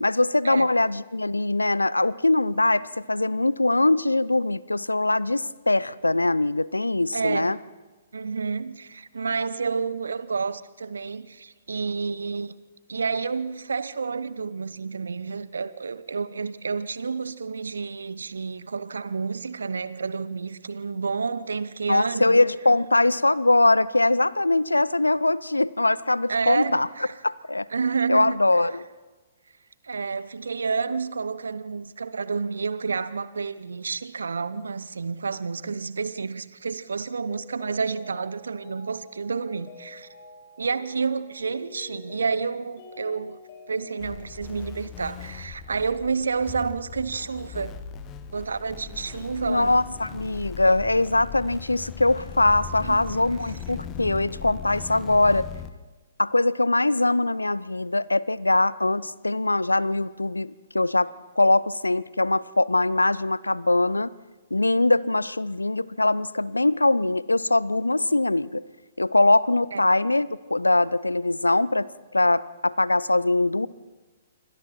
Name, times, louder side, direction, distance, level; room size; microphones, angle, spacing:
voice 1, 0.0-7.6 21.9-26.9 27.2-27.7 28.1-28.8 49.5-55.5 56.2-61.1 61.4-64.1 64.5-68.6 69.0-71.9 72.1-73.7, left 2 dB, 80° left, 0.6 m, -22 dB
voice 2, 7.1-7.6 8.1-12.5 12.9-22.4 26.3-27.2 27.7-28.4 29.8-40.1 40.6-43.4 43.7-47.7 48.3-49.7 52.8-53.2 69.7-69.8, right 5 dB, 65° right, 1.0 m, -29 dB
Mallet percussion, 37.3-45.4, left 5 dB, 40° left, 4.2 m, -48 dB
sound 1, 44.0-55.7, left 9 dB, 20° left, 1.2 m, -39 dB
27.5 x 24.5 x 4.4 m
figure-of-eight pair, 120°, 0 cm